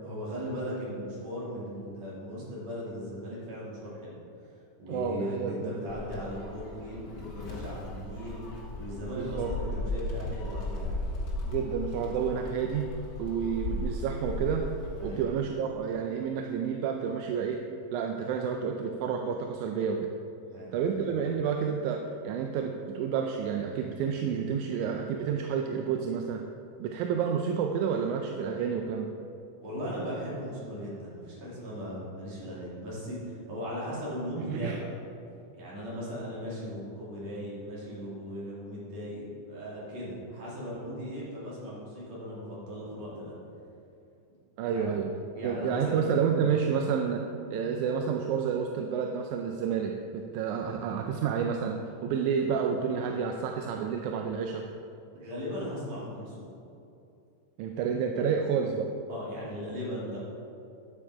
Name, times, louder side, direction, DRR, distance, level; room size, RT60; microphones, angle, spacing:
voice 1, 0.0-4.2 4.8-11.0 15.0-15.3 20.5-20.8 29.6-34.9 35.5-43.3 44.7-44.9 45.4-46.1 55.2-56.5 59.1-60.2, equal, 55° right, -7 dB, 3.8 m, -38 dB
voice 2, 4.9-5.7 9.2-9.5 11.5-12.9 13.2-14.7 15.0-17.6 17.9-20.1 20.7-26.4 26.8-29.1 34.4-34.8 44.6-45.1 45.4-47.2 47.5-54.6 57.6-58.9, right 7 dB, 80° right, 3 dB, 1.9 m, -30 dB
Gull seagull, 5.9-15.2, left 2 dB, 60° left, 1.1 m, -36 dB
10.5 x 7.3 x 4.9 m, 2.6 s
omnidirectional pair, 3.6 m